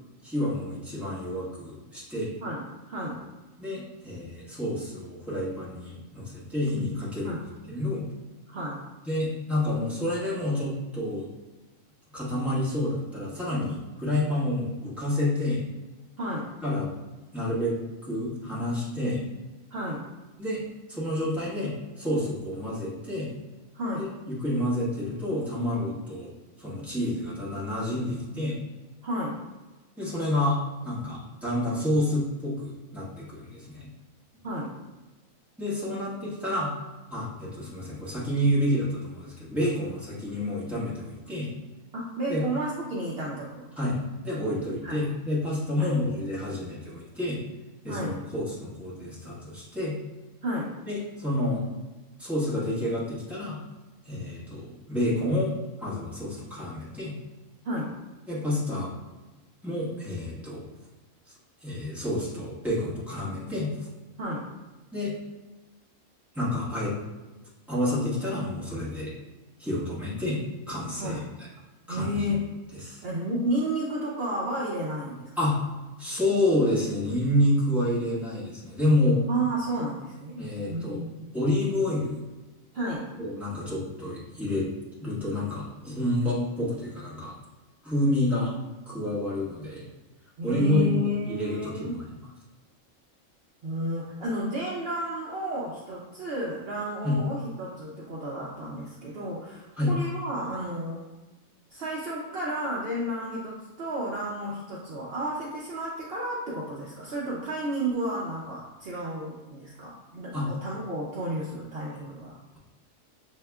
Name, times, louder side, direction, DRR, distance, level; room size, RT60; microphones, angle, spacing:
voice 1, 0.2-2.3 3.6-8.0 9.1-11.3 12.1-15.6 16.6-16.9 17.3-17.8 18.0-19.2 20.4-20.6 20.9-23.3 23.9-26.3 26.6-28.6 30.0-33.9 35.6-36.7 37.1-41.5 42.3-42.4 43.8-47.4 47.8-49.9 50.9-51.6 52.2-53.6 54.0-57.1 58.3-58.9 59.6-60.6 61.6-63.8 64.9-65.1 66.3-67.0 67.7-69.1 69.6-70.4 70.7-71.5 71.9-72.4 72.8-73.0 75.4-75.6 76.0-79.2 80.4-81.0 81.3-82.2 83.2-84.7 85.0-87.3 87.8-88.5 88.9-89.8 90.4-92.0 97.0-97.2 99.8-99.9 110.3-110.5, left 1 dB, ahead, -9 dB, 1.1 m, -29 dB
voice 2, 2.4-3.2 7.2-7.4 8.5-8.8 16.2-16.5 19.7-20.1 23.7-24.1 29.0-29.4 34.4-34.7 41.9-43.7 44.4-45.0 45.8-45.9 47.9-48.2 50.4-50.7 57.6-58.0 64.2-64.5 71.0-71.2 71.9-72.6 73.0-75.5 79.3-80.4 80.7-81.1 82.7-83.1 90.4-92.0 93.6-101.0 101.7-112.4, equal, 55° right, -5 dB, 0.8 m, -32 dB
6.6 x 2.8 x 2.3 m, 1.1 s
omnidirectional pair, 1.4 m